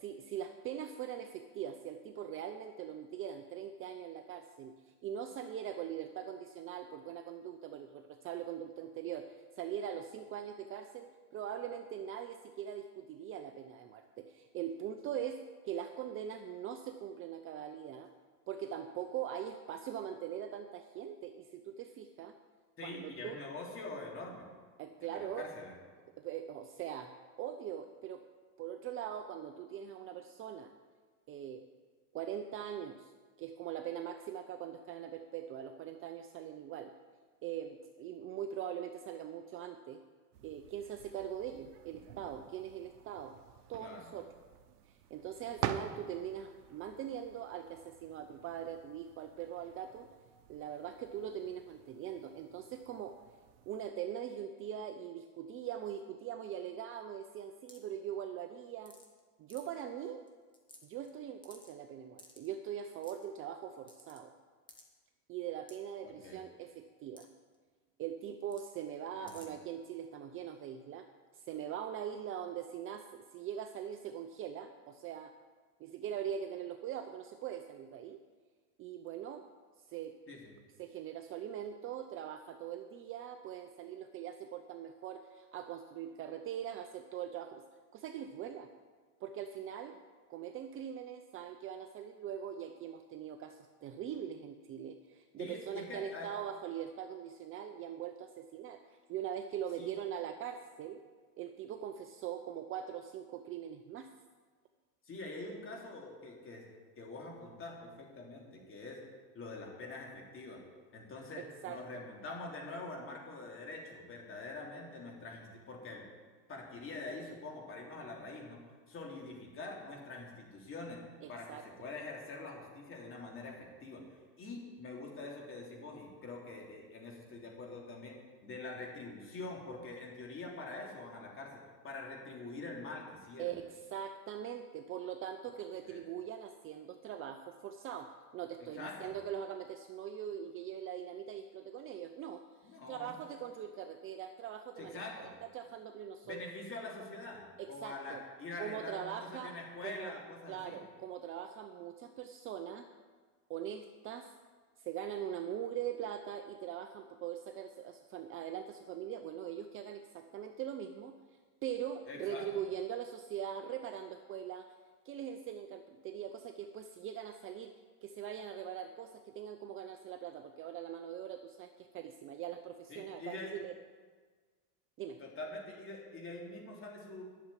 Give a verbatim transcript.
Si, si las penas fueran efectivas, si al tipo realmente lo metieran treinta años en la cárcel y no saliera con libertad condicional por buena conducta, por irreprochable conducta anterior, saliera a los cinco años de cárcel, probablemente nadie siquiera discutiría la pena de muerte. El punto es que las condenas no se cumplen a cabalidad porque tampoco hay espacio para mantener a tanta gente. Y si tú te fijas... Sí, y tú... es un negocio enorme. Eh, claro, o sea, obvio, pero... Por otro lado, cuando tú tienes a una persona eh, cuarenta años, que es como la pena máxima acá cuando es cadena perpetua, a los cuarenta años salen igual, eh, y muy probablemente salgan mucho antes, eh, ¿quién se hace cargo de ellos? El Estado. ¿Quién es el Estado? Todos nosotros. Entonces al final tú terminas manteniendo al que asesinó a tu padre, a tu hijo, al perro, al gato, la verdad es que tú lo terminas manteniendo. Entonces como... una eterna disyuntiva y discutíamos, discutíamos y alegábamos, decían sí, pero yo igual lo haría. Yo para mí, yo estoy en contra de la pena de muerte, yo estoy a favor del trabajo forzado y de la pena de prisión efectiva. El tipo se me va, bueno aquí en Chile estamos llenos de islas, se me va a una isla donde si, nace, si llega a salir se congela, o sea, ni siquiera habría que tener los cuidados porque no se puede salir de ahí. Y bueno... Se, se genera su alimento, trabaja todo el día, pueden salir los que ya se portan mejor a construir carreteras, a hacer todo el trabajo, cosa que les duela, porque al final cometen crímenes, saben que van a salir luego, y aquí hemos tenido casos terribles en Chile, de personas que han estado bajo libertad condicional y han vuelto a asesinar, y una vez que lo metieron a la cárcel, el tipo confesó como cuatro o cinco crímenes más. Sí, ahí hay un caso que, que, que vos apuntás perfectamente, que es lo de las penas efectivas. Entonces, exacto, nos remontamos de nuevo al marco de derecho, verdaderamente nuestras instituciones, porque partiría de ahí, supongo, para irnos a la raíz, ¿no? Solidificar nuestras instituciones, exacto, para que se pueda ejercer la justicia de una manera efectiva. Y me gusta eso que decís vos, y creo que en eso estoy de acuerdo también, de la retribución, porque en teoría para eso van a la cárcel, para retribuir el mal que hicieron. Exactamente, por lo tanto que retribuyan haciendo trabajos forzados. No te estoy exacto, diciendo que los hagan meterse un hoyo y que lleven la dinamita y explote con ellos, no. no. Trabajos de construir carreteras, trabajos de manejar, estar trabajando a pleno sol. Beneficio a la sociedad. Exacto, a la, ir a como trabaja, en escuela, como, claro, así. Como trabajan muchas personas honestas, se ganan una mugre de plata y trabajan por poder sacar a su adelante a su familia, bueno, ellos que hagan exactamente lo mismo, pero exacto, retribuyendo a la sociedad, reparando escuelas, que les enseñen carpintería, cosas que después si llegan a salir, que se vayan a reparar cosas, que tengan cómo ganarse la plata, porque ahora la mano de obra tú sabes que es carísima, ya las profesiones sí, acá en Chile... Dime. Totalmente, y de, y de ahí mismo sale su,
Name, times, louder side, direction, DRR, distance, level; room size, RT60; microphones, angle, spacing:
voice 1, 0.0-18.1 18.5-22.3 22.8-23.4 24.8-25.5 26.2-28.3 28.6-30.7 31.3-31.6 32.1-33.1 33.4-36.9 37.4-40.0 40.4-43.4 43.7-44.3 44.9-50.1 50.5-53.2 53.7-59.0 59.4-60.2 60.8-64.3 65.3-67.3 68.0-71.1 71.3-75.3 75.8-78.2 78.8-79.5 79.9-80.2 80.8-87.6 87.9-88.7 89.2-90.0 90.3-101.0 101.4-104.1 111.4-112.0 121.2-121.6 133.4-146.4 147.6-148.2 148.6-150.1 150.5-152.9 153.5-154.3 154.8-161.1 161.6-164.7 165.0-167.7 168.0-173.7 175.0-175.2, right 9 dB, 30° right, 6 dB, 0.6 m, -42 dB
voice 2, 22.8-24.5 25.0-25.7 43.8-44.1 45.6-45.8 66.0-66.4 69.2-69.4 80.3-80.5 95.4-96.3 99.8-99.9 105.0-106.6 107.0-109.0 109.3-110.6 110.9-116.0 116.5-118.6 118.9-121.0 121.3-128.2 128.4-133.6 135.8-136.0 138.8-139.2 142.6-143.1 144.8-145.3 146.2-150.8 162.0-162.5 172.9-173.5 175.2-177.2, left 2 dB, 25° left, 0 dB, 3.2 m, -45 dB
sound 1, 40.3-53.9, right 11 dB, 80° right, 1.0 m, -48 dB
sound 2, 57.7-57.9 58.9-59.2 59.5-59.8 60.3-60.4 60.5-61.1 61.4-61.7 62.2-62.5 63.0-63.3 63.9-64.2 64.7-64.8 65.7-65.8 67.2-67.3 67.5-67.6 68.5-68.7 69.3-69.5, left 2 dB, 10° left, 1.8 m, -56 dB
11.5 x 7.1 x 9.6 m, 1.5 s
supercardioid pair, 135°, 46 cm